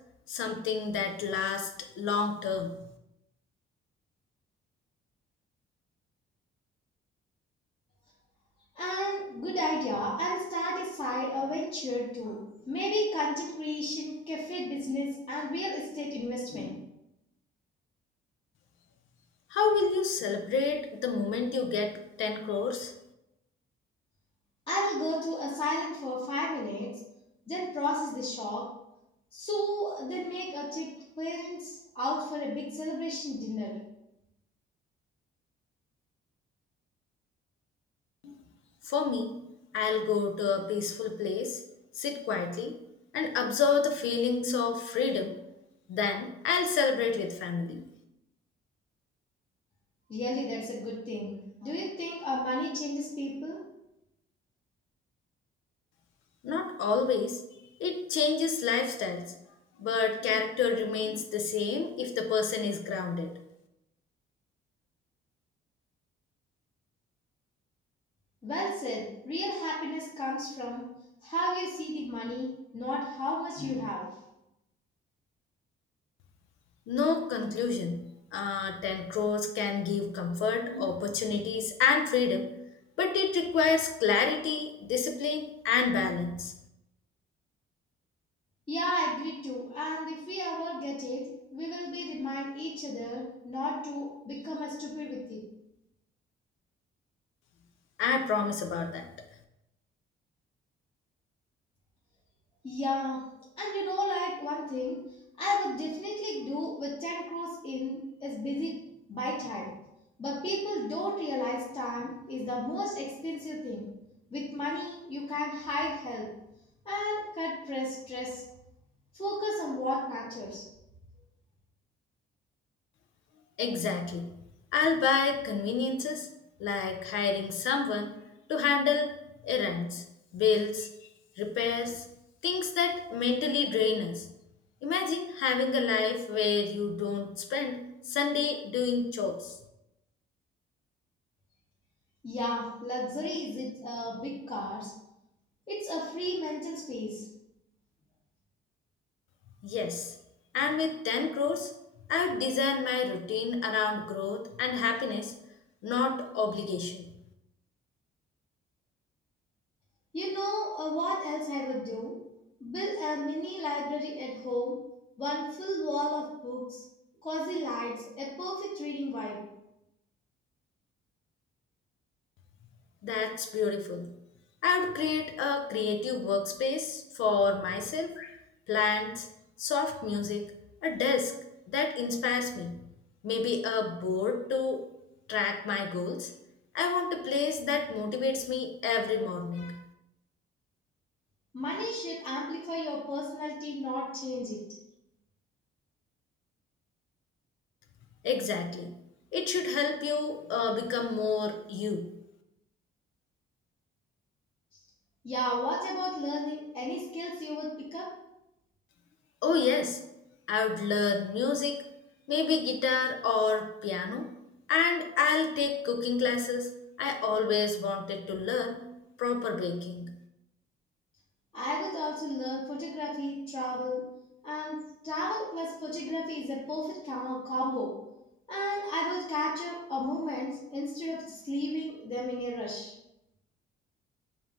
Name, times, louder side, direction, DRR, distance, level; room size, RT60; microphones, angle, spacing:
voice 1, 0.3-1.7 2.0-2.7 19.5-21.9 22.2-22.9 38.2-38.4 38.8-39.3 39.7-41.6 42.0-42.7 43.1-45.3 45.9-47.8 56.4-57.4 57.8-59.2 59.8-63.3 76.9-78.0 78.3-82.5 83.0-86.5 98.0-99.1 123.6-124.3 124.7-126.3 126.6-128.1 128.5-129.1 129.4-130.0 130.3-130.9 131.4-132.1 132.4-134.3 134.8-137.8 138.1-139.6 149.6-150.1 150.5-151.7 152.1-155.3 155.8-157.1 173.0-174.1 174.6-178.4 178.7-179.3 179.6-180.4 180.8-181.3 181.7-182.8 183.2-184.8 185.3-186.3 186.7-189.8 198.2-198.9 199.3-202.1 209.4-210.0 210.5-211.8 212.3-214.3 214.7-216.7 217.0-218.8 219.2-220.1, left 5 dB, 80° left, 5 dB, 0.6 m, -29 dB
voice 2, 8.8-16.8 24.7-26.9 27.5-28.7 29.3-30.9 31.2-33.8 50.1-53.6 68.4-70.8 71.2-72.5 72.7-74.1 88.7-95.4 102.6-103.2 103.6-105.0 105.4-108.8 109.1-109.7 110.2-113.9 114.3-116.3 116.8-118.4 119.1-120.7 142.2-144.9 145.7-147.3 160.1-162.1 162.6-164.8 165.2-166.8 167.2-169.4 191.5-194.8 205.2-208.1 221.5-224.0 224.4-224.8 225.0-227.9 228.5-232.9, left 1 dB, 25° left, -6 dB, 1.0 m, -33 dB
5.2 x 3.0 x 2.6 m, 0.85 s
cardioid pair, 90°, 20 cm